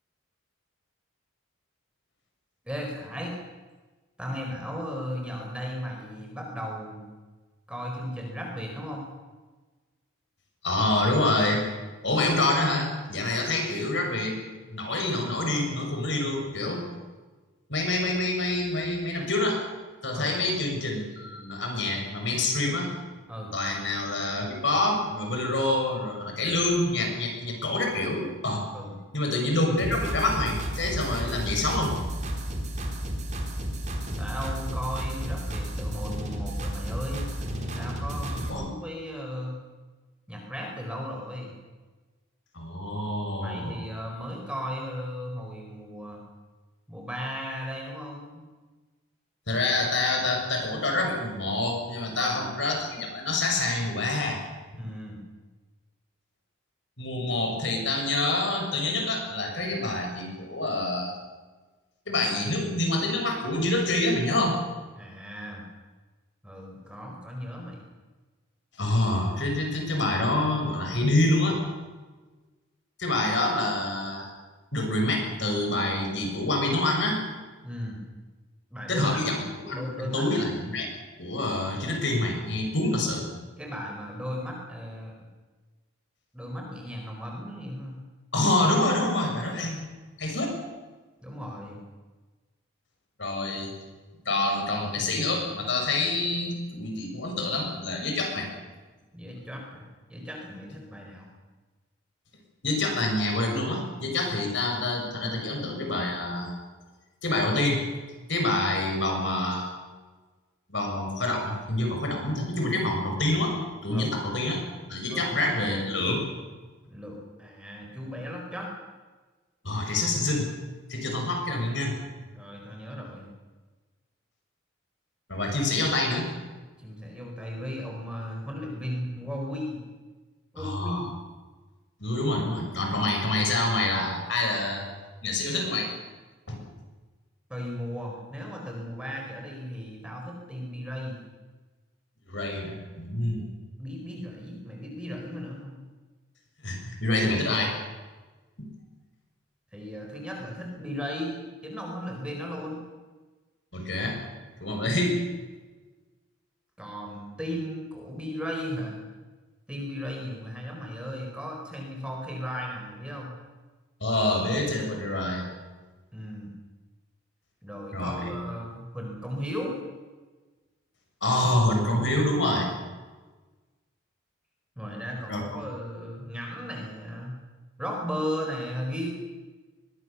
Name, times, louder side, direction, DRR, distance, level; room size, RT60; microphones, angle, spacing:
voice 1, 2.6-3.3 4.2-7.1 7.7-9.1 20.1-20.4 23.3-23.5 28.7-28.9 34.2-39.6 40.3-41.6 43.4-46.2 46.9-48.4 52.2-52.5 54.8-55.2 64.9-65.6 66.4-67.8 77.6-78.0 78.7-79.2 79.7-80.3 83.6-85.1 86.3-88.0 91.2-91.8 99.1-101.3 113.9-114.2 115.1-115.3 116.9-118.7 122.3-123.3 126.8-129.8 130.5-131.1 137.5-141.2 143.8-145.8 149.7-152.8 156.8-159.0 159.7-163.3 166.1-166.5 167.6-169.8 174.8-177.3 177.8-179.1, equal, 5° right, 0 dB, 4.6 m, -36 dB
voice 2, 10.6-11.6 12.0-14.3 14.7-16.8 17.7-19.6 20.0-22.9 23.5-28.6 29.1-31.9 38.5-38.7 42.5-43.8 49.5-54.4 57.0-61.2 62.1-64.6 68.8-71.6 73.0-74.3 74.7-77.2 78.9-80.9 81.2-83.3 88.3-89.8 90.2-90.6 93.2-93.7 94.2-98.5 102.6-106.5 107.2-107.8 108.3-109.7 110.7-113.5 113.8-114.6 114.8-116.3 119.6-120.5 120.9-122.0 125.3-126.3 130.6-131.1 132.0-134.8 135.2-135.9 136.5-136.6 142.3-143.4 146.6-147.8 148.6-148.7 153.7-154.2 154.6-155.2 164.0-165.5 167.9-168.4 171.2-172.7 175.3-175.6, left 2 dB, 60° left, 2 dB, 6.5 m, -27 dB
sound 1, 29.8-38.5, equal, 35° right, 3.7 m, -32 dB
23.0 x 21.0 x 7.0 m, 1.3 s
head